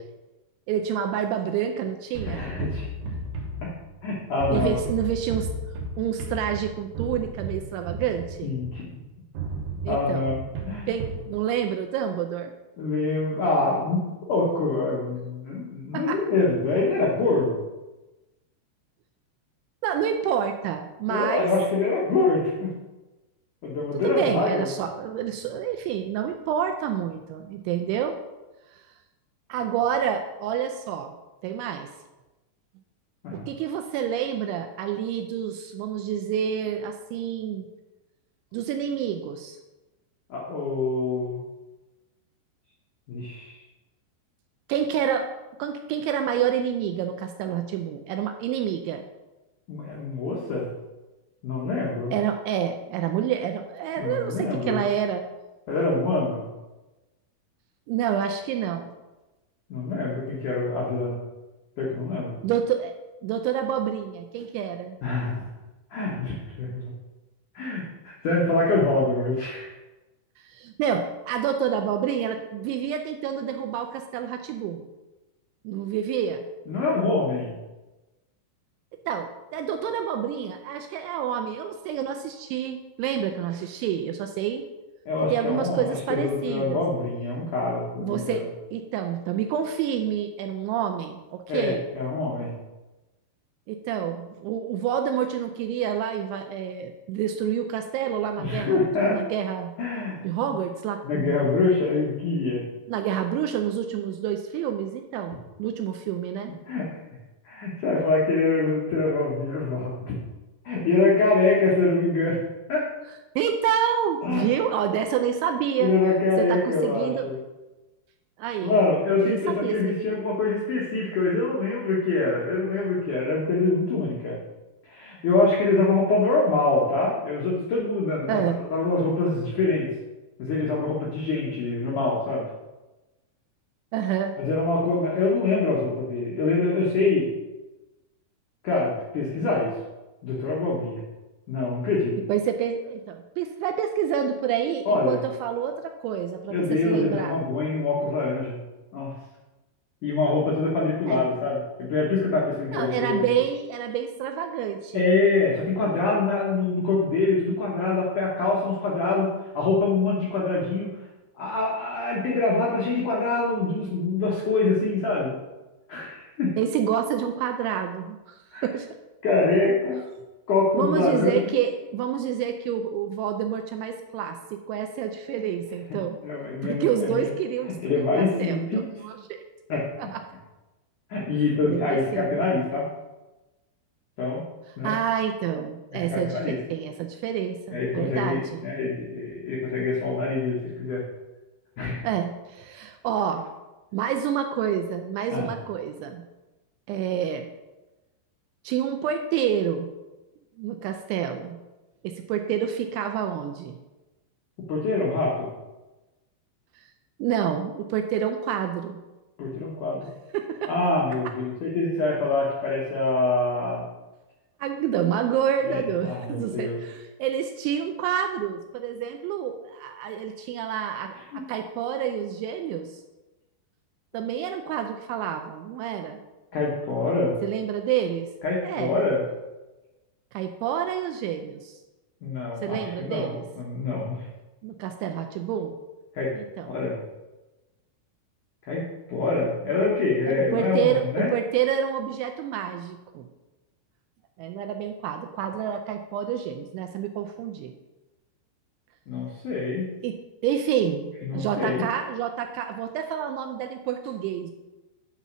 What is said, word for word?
Ele tinha uma barba branca, não tinha? Ah, não. Ele não vestia uns, uns trajes com túnica meio extravagante? Então, ah, não. Bem, não lembra o Dumbledore? Lembro. Ah, um pouco. Ele era gordo. Não, não importa, mas... Eu acho que ele era gordo. Tudo bem, era só, enfim, não importa muito, entendeu? Agora, olha só, tem mais. O que que você lembra ali dos, vamos dizer assim, dos inimigos? Ah, o... Quem que era, quem que era a maior inimiga no Castelo Rá-Tim-Bum? Era uma inimiga. Era moça? Não lembro. Era, é, era mulher, era, era, não eu não sei o que, que ela era. Ela era humana? Não, eu acho que não. Não lembro quem que era a vilã. Eu não lembro. Doutor, Doutora Abobrinha, quem que era? Você vai falar que eu volto. Não, a Doutora Abobrinha ela vivia tentando derrubar o Castelo Rá-Tim-Bum. Não vivia? Não é um homem. Então, a Doutora Abobrinha, acho que é homem. Eu não sei, eu não assisti. Lembra que eu não assisti? Eu só sei eu tem algumas é um, coisas parecidas. É Abobrinha, é um cara. Você, então, então, me confirme, era um homem, ok? É, é um homem. Então, o, o Voldemort não queria lá é, destruir o castelo lá na guerra, na guerra de Hogwarts? Lá, na Guerra Bruxa, ele queria. Na Guerra Bruxa, nos últimos dois filmes? Então, no último filme, né? Você vai falar que ele era o E era careca, se eu não me engano. Então, viu? Ó, dessa eu nem sabia. Careca, você tá conseguindo... Aí, mano, eu pensava que existia alguma coisa específica, mas eu não lembro o que era. Eu não lembro o que era, era uma coisa muito única. Eu acho que eles usavam roupa normal, tá? Eu sou de todo mundo, né? É. Usavam umas roupas diferentes. Mas eles usavam roupa de gente normal, sabe? Uhum. Mas era uma coisa. Eu não lembro as roupas dele. Eu lembro, eu sei. Cara, pesquisar isso. Doutora Abobrinha. Não, não acredito. Depois você pensa. Então, vai pesquisando por aí. Olha, enquanto eu falo outra coisa, para você Deus, se lembrar. Uma boa e um óculos laranja. Nossa. E uma roupa toda quadriculada, é. sabe? É por isso que eu tava pensando. Não, era bem, era bem extravagante. É, só tem quadrado na, no, no corpo dele, tudo quadrado, a calça uns quadrados, a roupa um monte de quadradinho, a, a, bem gravata, cheio de quadrado, das coisas assim, sabe? Esse gosta de um quadrado. Careca. Vamos dizer que, vamos dizer que o, o Voldemort é mais clássico, essa é a diferença, então. Porque os dois queriam destruir o castelo, então não achei. E aí fica pela tá? Então. Né? Ah, então. Essa é diferença, tem essa diferença, é verdade. Consegue, né, ele, ele consegue só o nariz, se quiser. É. Ó, mais uma coisa, mais ah. uma coisa. É, tinha um porteiro no castelo. Esse porteiro ficava onde? O porteiro é um rato? Não, o porteiro é um quadro. O porteiro é um quadro. Ah, meu Deus, certeza que você vai falar que parece a... A dama gorda é, do... Ah, do... Eles tinham quadros, por exemplo, ele tinha lá a, a Caipora e os Gêmeos. Também era um quadro que falavam, não era? Caipora? Você lembra deles? Caipora? É. Caipora e os Gêmeos. Não. Você lembra não, deles? Não. No Castelo Rá-Tim-Bum? Caipora? Então. Caipora? Era o quê? É, o, porteiro, não, né? O porteiro era um objeto mágico. Não era bem um quadro. O quadro era Caipora e os Gêmeos. Nessa eu me confundi. Não sei. E, enfim, não J K, sei. J K, vou até falar o nome dela em português.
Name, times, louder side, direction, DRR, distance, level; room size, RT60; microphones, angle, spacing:
voice 1, 0.7-2.5 4.5-5.5 6.0-8.5 9.8-10.2 10.9-12.5 15.9-16.2 19.8-21.5 23.9-28.2 29.5-31.1 31.4-31.9 33.3-37.7 38.5-39.6 44.7-45.3 45.6-49.0 52.1-55.3 57.9-58.9 62.4-62.9 63.2-65.0 70.4-74.9 75.6-76.5 79.1-84.7 85.3-86.8 88.0-91.8 93.7-98.8 99.1-99.7 100.2-101.5 102.9-106.5 113.4-115.9 116.4-117.3 118.4-118.7 119.1-120.0 128.3-128.6 133.9-134.4 142.3-147.4 151.1-151.2 152.7-155.1 166.6-168.9 170.8-176.2 176.6-179.4 180.0-180.2 181.7-182.5 184.8-188.6 192.0-193.5 193.9-196.2 196.9-197.5 198.6-199.9 200.6-201.6 202.0-203.8 207.2-209.0 210.3-210.7 214.6-222.9 224.1-226.2 227.4-228.3 228.6-229.0 230.3-231.8 232.6-233.5 234.6-235.7 236.3-236.7 240.3-243.3 244.4-247.7 250.0-250.2 250.4-254.5, right 9 dB, 85° right, 5 dB, 2.7 m, -28 dB
voice 2, 2.2-2.9 3.6-3.7 4.0-4.8 8.4-8.9 9.9-10.9 12.8-17.6 21.1-22.7 23.6-24.7 33.2-33.5 40.3-41.4 43.1-43.6 49.7-50.7 51.4-52.1 54.0-54.8 55.7-56.5 59.7-61.1 61.8-62.4 65.0-65.5 65.9-66.8 67.5-69.8 76.7-77.6 85.1-88.4 91.5-92.5 98.4-99.2 99.8-100.2 101.0-102.6 106.7-106.9 107.5-110.2 110.7-112.4 112.7-112.9 114.2-114.4 115.8-117.4 118.6-124.4 124.8-129.9 130.4-132.4 134.4-137.3 138.6-139.7 140.2-141.0 141.5-142.2 144.9-145.2 146.5-148.6 148.9-149.1 150.0-153.3 154.9-160.9 161.4-165.3 165.9-166.5 168.5-168.6 169.2-170.0 170.5-171.5 176.2-177.3 177.8-178.8 179.7-179.8 181.1-182.8 184.2-184.4 184.8-184.9 185.9-186.6 187.7-191.0 191.8-192.1 195.3-195.5 204.7-205.5 209.4-210.0 210.7-213.8 215.7-216.8 221.2-221.4 226.5-227.4 228.4-229.2 232.2-234.2 236.1-236.3 236.7-237.0 238.7-238.8 239.1-241.3 249.1-249.9 251.2-251.8, left 3 dB, 80° left, -4 dB, 1.8 m, -25 dB
sound 1, 2.2-4.1 4.4-8.9 9.4-11.3, right 2 dB, 70° right, 3.0 m, -33 dB
9.1 x 4.1 x 6.1 m, 1.1 s
omnidirectional pair, 5.7 m